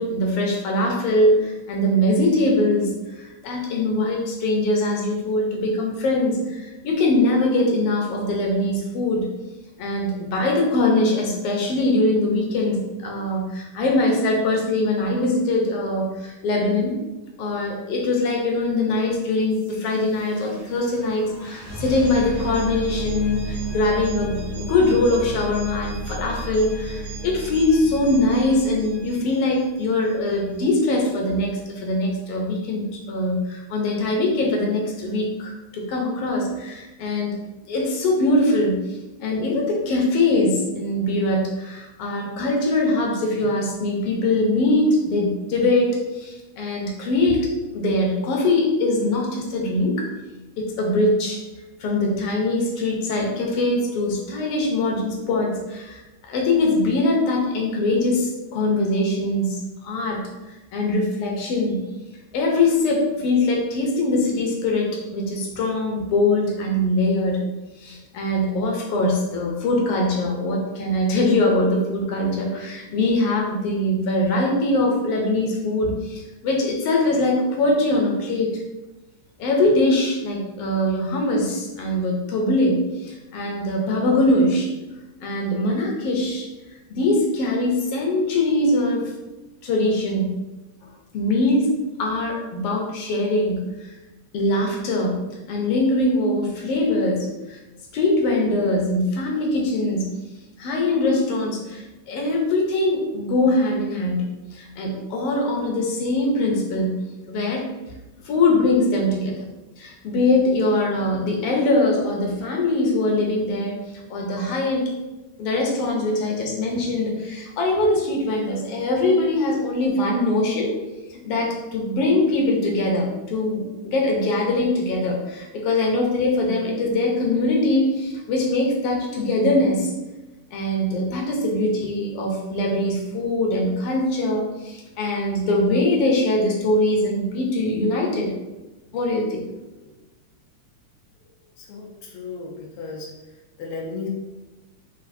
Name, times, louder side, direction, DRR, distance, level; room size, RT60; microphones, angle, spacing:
voice 1, 0.0-2.9 3.2-9.3 9.8-16.9 17.4-37.4 37.7-38.9 39.2-50.0 50.6-51.4 51.8-56.0 56.3-60.2 60.7-61.9 62.3-67.5 67.8-78.6 79.4-84.7 85.2-86.5 86.9-89.0 89.6-90.4 91.1-91.7 92.0-93.9 94.3-95.2 95.5-97.6 97.9-100.1 100.6-107.0 107.3-107.6 108.2-109.4 109.8-114.9 115.4-120.7 121.2-129.9 130.5-138.3 138.9-139.4, left 2 dB, 70° left, -1 dB, 1.4 m, -22 dB
sound 1, 19.5-30.3, right 1 dB, 75° right, 1.1 m, -33 dB
voice 2, 141.6-143.1 143.6-144.1, left 4 dB, 90° left, -2 dB, 1.3 m, -34 dB
6.4 x 2.5 x 2.6 m, 1.1 s
omnidirectional pair, 3.4 m